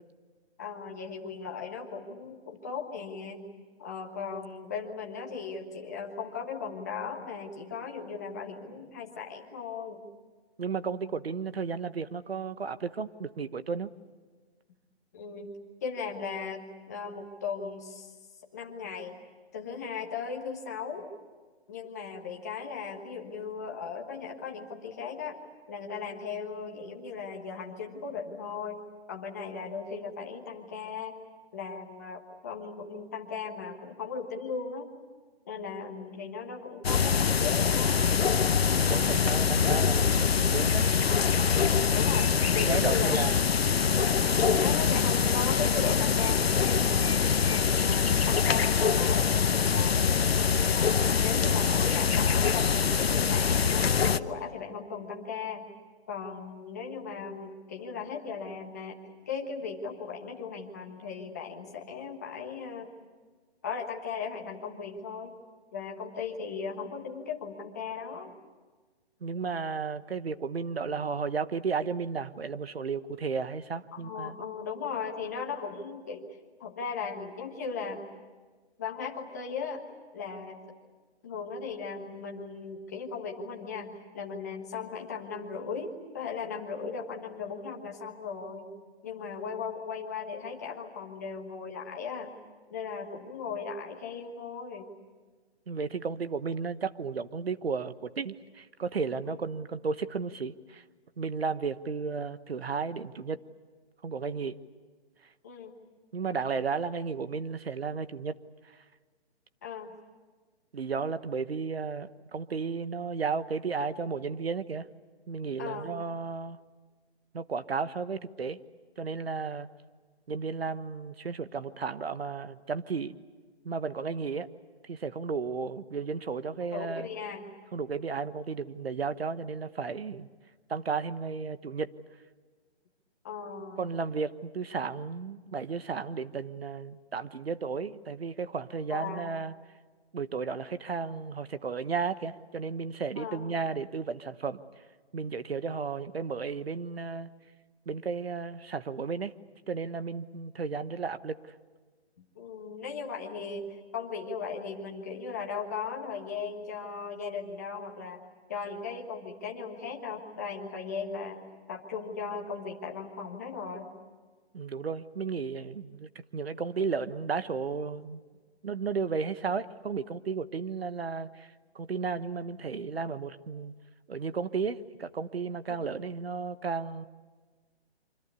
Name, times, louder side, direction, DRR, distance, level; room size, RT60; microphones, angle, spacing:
voice 1, 0.6-3.5 3.8-10.0 15.1-15.5 15.8-18.1 18.5-19.2 19.5-21.1 21.7-25.4 25.7-28.8 29.1-31.1 31.5-34.9 35.5-38.1 41.5-43.4 44.2-50.9 51.2-55.7 56.1-59.0 59.3-62.9 63.6-65.3 65.7-68.4 73.9-76.3 76.6-78.1 78.8-79.8 80.1-80.8 81.2-88.7 89.0-92.3 92.7-94.9 99.2-99.4 105.4-105.7 109.6-109.9 115.6-115.9 126.7-127.6 133.2-133.9 138.9-139.3 143.1-143.4 152.2-161.4 161.7-163.9 175.7-175.9, left 5 dB, 15° left, 1 dB, 1.4 m, -37 dB
voice 2, 10.6-13.9 38.9-40.9 42.2-42.3 42.5-43.4 69.2-74.3 95.7-100.8 101.2-103.4 104.0-104.5 106.1-108.3 110.7-114.9 115.3-116.6 117.3-118.6 119.0-119.7 120.3-123.1 123.6-124.5 124.9-127.1 127.7-130.3 130.7-131.9 133.8-139.5 140.1-144.6 145.1-147.3 147.9-149.3 149.7-151.4 164.5-168.2 168.6-171.5 171.7-173.7 174.1-177.1, right 5 dB, 65° right, 13 dB, 1.2 m, -33 dB
sound 1, 36.8-54.2, left 6 dB, 65° left, 0.9 m, -24 dB
26.5 x 25.0 x 8.3 m, 1.4 s
hypercardioid pair, 175°, 33 cm